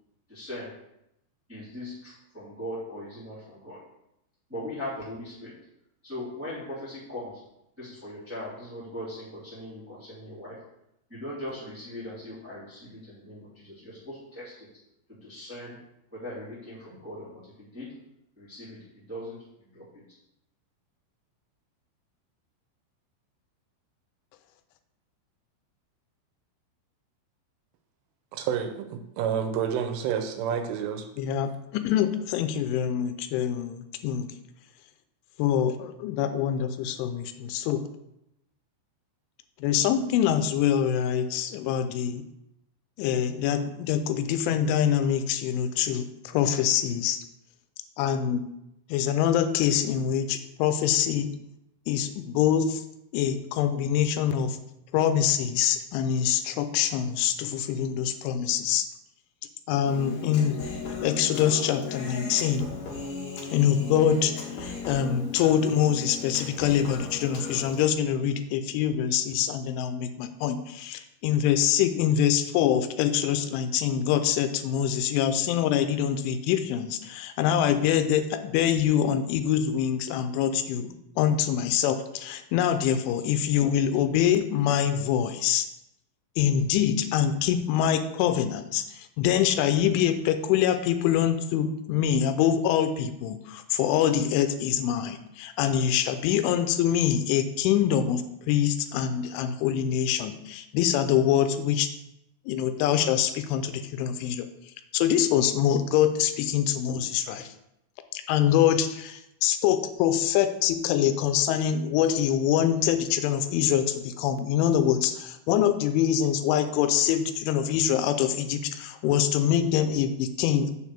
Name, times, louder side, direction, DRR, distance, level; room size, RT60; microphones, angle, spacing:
voice 1, 0.3-0.7 1.5-3.8 4.5-5.5 6.0-7.3 7.8-10.5 11.1-14.7 15.2-15.7 16.1-17.4 17.7-17.9 18.4-18.8 19.1-19.4 19.7-19.8, left 1 dB, 5° right, -10 dB, 1.5 m, -39 dB
voice 2, 28.3-31.1, right 8 dB, 85° right, 6 dB, 3.2 m, -29 dB
voice 3, 31.2-34.3 35.4-37.8 39.6-42.2 43.0-47.2 48.0-48.5 48.9-51.3 51.9-52.8 53.1-54.6 54.9-58.9 59.7-60.6 61.0-62.7 63.5-64.3 64.6-85.7 86.4-88.8 89.2-101.9 102.5-104.5 104.9-107.5 108.3-120.7, left 9 dB, 85° left, 9 dB, 3.0 m, -25 dB
Human voice, 59.9-67.9, left 5 dB, 55° left, 2.4 m, -37 dB
7.0 x 4.7 x 7.0 m, 0.83 s
omnidirectional pair, 5.7 m